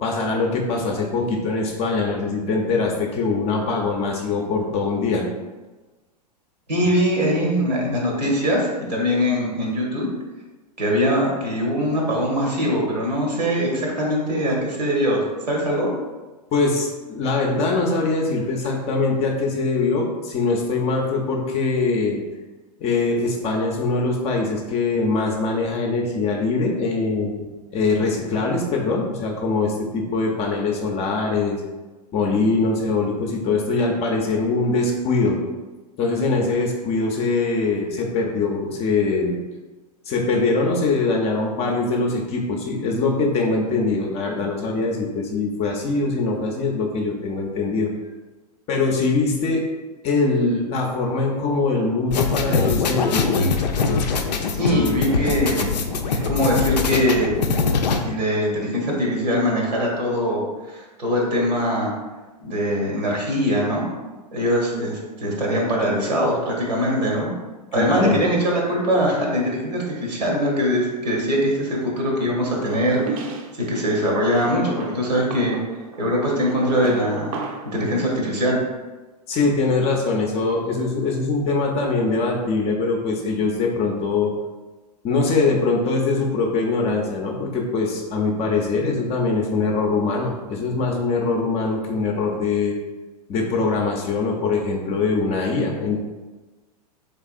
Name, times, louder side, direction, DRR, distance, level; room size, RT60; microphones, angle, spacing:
voice 1, 0.0-5.3 16.5-22.2 22.8-27.5 27.7-31.6 32.1-35.4 36.0-39.4 40.1-47.9 48.7-49.6 50.0-53.3 67.8-68.2 79.3-84.3 85.0-92.8 93.3-96.0, left 3 dB, 30° left, 1 dB, 0.5 m, -22 dB
voice 2, 6.7-10.1 10.8-15.9 54.5-55.7 56.1-57.3 58.0-61.9 62.4-63.8 64.3-67.3 67.7-73.3 73.7-75.6 76.0-77.4 77.6-78.6, equal, 85° right, -2 dB, 1.1 m, -22 dB
sound 1, 52.1-58.0, left 4 dB, 80° left, 0.4 m, -22 dB
sound 2, 72.7-73.7 74.3-77.8, right 3 dB, 55° right, 0.6 m, -33 dB
3.4 x 3.3 x 2.4 m, 1.2 s
hypercardioid pair, 105°, 21 cm